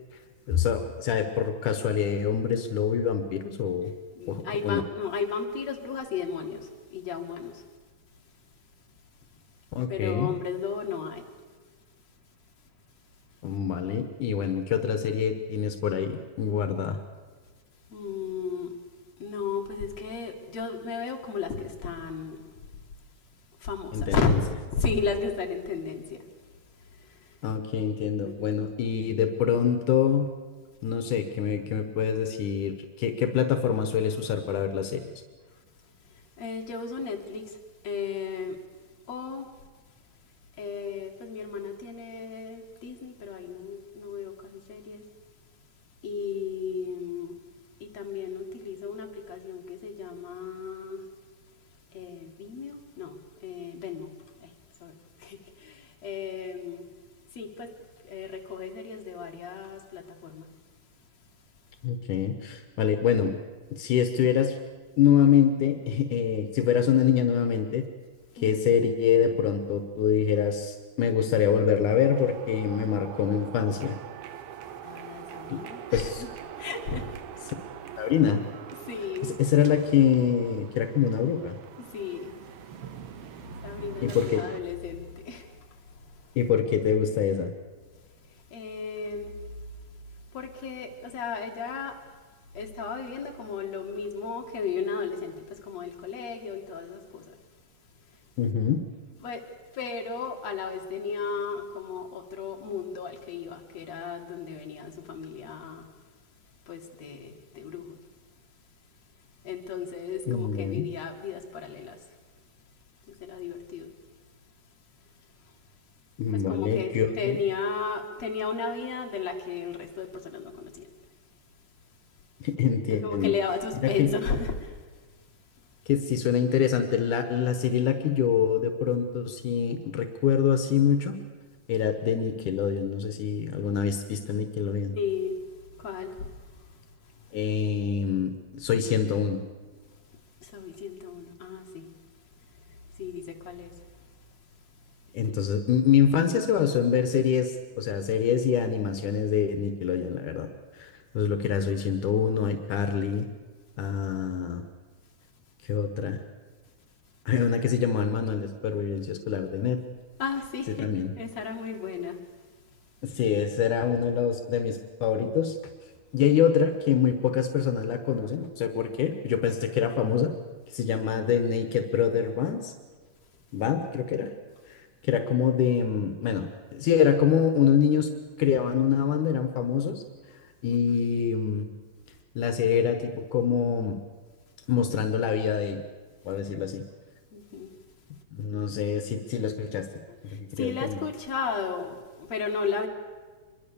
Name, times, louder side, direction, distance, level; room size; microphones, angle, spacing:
voice 1, 0.5-3.9 4.3-4.8 9.7-10.3 13.4-17.0 23.9-24.2 27.4-30.3 30.8-35.0 61.8-63.4 63.7-64.6 65.0-67.8 68.4-74.0 75.5-75.6 75.9-76.2 78.0-78.4 79.4-81.6 84.0-84.5 86.4-87.5 98.4-98.9 110.3-110.9 116.2-117.4 122.4-123.3 124.0-124.1 125.9-131.2 131.7-134.9 137.3-139.5 145.1-150.5 150.7-153.3 153.8-154.6 155.6-156.2 157.3-159.8 160.8-161.1 163.0-165.6 166.1-170.3 170.7-172.7 173.5-174.3 174.7-178.1 178.4-180.0 180.6-181.7 182.4-184.0 184.7-185.8 186.2-186.8 188.3-189.9 190.3-191.0, left 8 dB, 85° left, 2.8 m, -25 dB
voice 2, 4.1-7.6 9.9-11.2 17.9-18.7 19.2-22.5 23.6-27.4 28.0-28.4 36.0-38.6 39.1-39.5 40.6-45.1 46.0-47.4 47.8-51.1 51.9-54.1 54.4-54.5 54.8-56.9 57.3-57.8 58.0-60.5 62.8-62.9 68.4-68.6 74.8-76.3 76.6-77.1 78.8-79.3 81.8-82.4 82.7-82.8 83.1-86.4 88.3-89.4 90.3-92.0 92.5-97.4 98.1-98.2 99.2-99.5 99.7-105.9 106.7-108.0 109.4-112.2 113.0-113.9 115.4-115.6 116.5-120.9 122.9-124.9 134.9-137.4 140.1-142.0 142.5-144.1 145.1-145.4 160.2-160.9 161.2-162.2 166.2-166.3 180.7-180.8 187.3-187.7 190.1-192.9, left 5 dB, 60° left, 3.4 m, -34 dB
sound 1, 71.9-84.6, right 10 dB, 65° right, 1.6 m, -43 dB
25.5 x 22.5 x 7.0 m
omnidirectional pair, 3.4 m